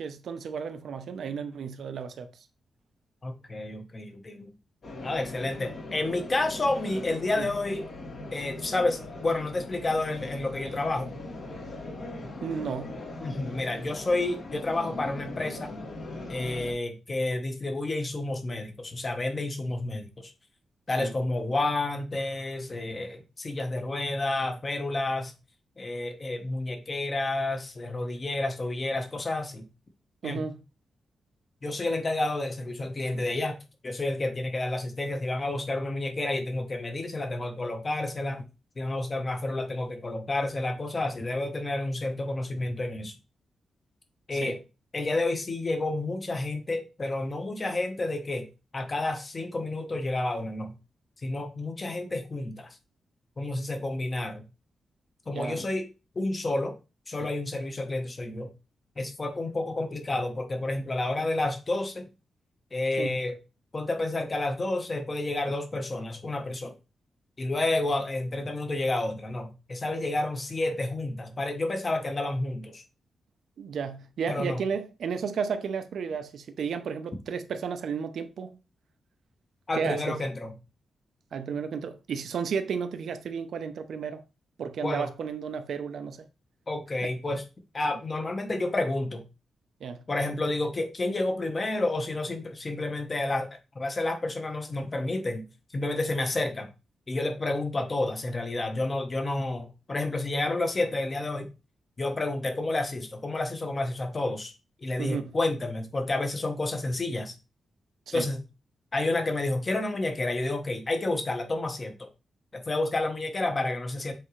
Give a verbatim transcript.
que es donde se guarda la información, hay un administrador de la base de datos. Ok, ok, entiendo. Ah, excelente. En mi caso, mi, el día de hoy, eh, tú sabes, bueno, no te he explicado en, en lo que yo trabajo. No. Mira, yo soy, yo trabajo para una empresa eh, que distribuye insumos médicos, o sea, vende insumos médicos, tales como guantes, eh, sillas de ruedas, férulas, eh, eh, muñequeras, eh, rodilleras, tobilleras, cosas así. Uh-huh. Yo soy el encargado del servicio al cliente de allá. Yo soy el que tiene que dar la asistencia. Si van a buscar una muñequera, yo tengo que medírsela, tengo que colocársela. Si van a buscar una férula, tengo que colocársela, cosas así. Debo tener un cierto conocimiento en eso. Eh, sí. El día de hoy sí llegó mucha gente, pero no mucha gente de que a cada cinco minutos llegaba una, no. Sino mucha gente juntas, como si se combinaron. Como yeah. yo soy un solo, solo hay un servicio al cliente, soy yo. Es, fue un poco complicado porque, por ejemplo, a la hora de las doce, eh, sí. ponte a pensar que a las doce puede llegar dos personas, una persona. Y luego en treinta minutos llega otra. No, esa vez llegaron siete juntas. Yo pensaba que andaban juntos. Ya, ya. Y no. aquí le, en esos casos, ¿a quién le das prioridad? Si, si te llegan, por ejemplo, tres personas al mismo tiempo. Al primero haces? que entró. Al primero que entró. Y si son siete y no te fijaste bien cuál entró primero, ¿por qué andabas bueno. poniendo una férula? No sé. Ok, pues uh, normalmente yo pregunto. Yeah. Por ejemplo, digo, ¿quién llegó primero? O si no, sim simplemente la, a veces las personas no nos permiten, simplemente se me acercan. Y yo les pregunto a todas, en realidad. Yo no, yo no, por ejemplo, si llegaron las siete el día de hoy, yo pregunté, ¿cómo le asisto? ¿Cómo le asisto? ¿Cómo le asisto a todos? Y le dije, uh-huh. cuéntame, porque a veces son cosas sencillas. Entonces, sí. hay una que me dijo, quiero una muñequera. Yo digo, ok, hay que buscarla, toma asiento. Le fui a buscar la muñequera para que no se sienta,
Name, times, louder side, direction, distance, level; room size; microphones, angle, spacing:
voice 1, 0.0-2.3 7.3-7.5 12.4-13.0 21.0-21.1 30.2-30.6 44.3-44.6 55.3-55.6 63.0-63.2 73.6-78.6 79.8-80.2 81.3-84.2 84.6-86.2 87.0-87.1 89.8-90.1 105.0-105.4 108.1-108.3, right 6 dB, 75° right, 0.8 m, -33 dB
voice 2, 3.2-4.5 5.0-7.9 8.3-11.1 13.2-15.7 16.3-20.3 20.9-25.3 25.8-29.7 30.2-30.4 31.6-33.5 33.8-38.4 38.8-43.1 44.3-44.6 44.9-50.7 51.2-52.7 53.4-54.4 55.3-55.9 56.1-56.7 57.1-58.5 59.0-62.1 62.7-63.4 63.7-66.7 67.4-72.8 74.3-74.6 79.7-80.6 84.8-85.1 86.7-87.4 87.7-89.3 90.1-93.5 93.7-95.5 95.7-96.7 97.1-101.5 102.0-104.5 104.8-107.3 108.1-108.4 108.9-112.1 112.5-114.1, left 2 dB, 30° left, 1.2 m, -30 dB
sound 1, 4.8-16.7, left 2 dB, 65° left, 2.5 m, -40 dB
7.7 x 3.7 x 3.3 m
cardioid pair, 110°, 0 cm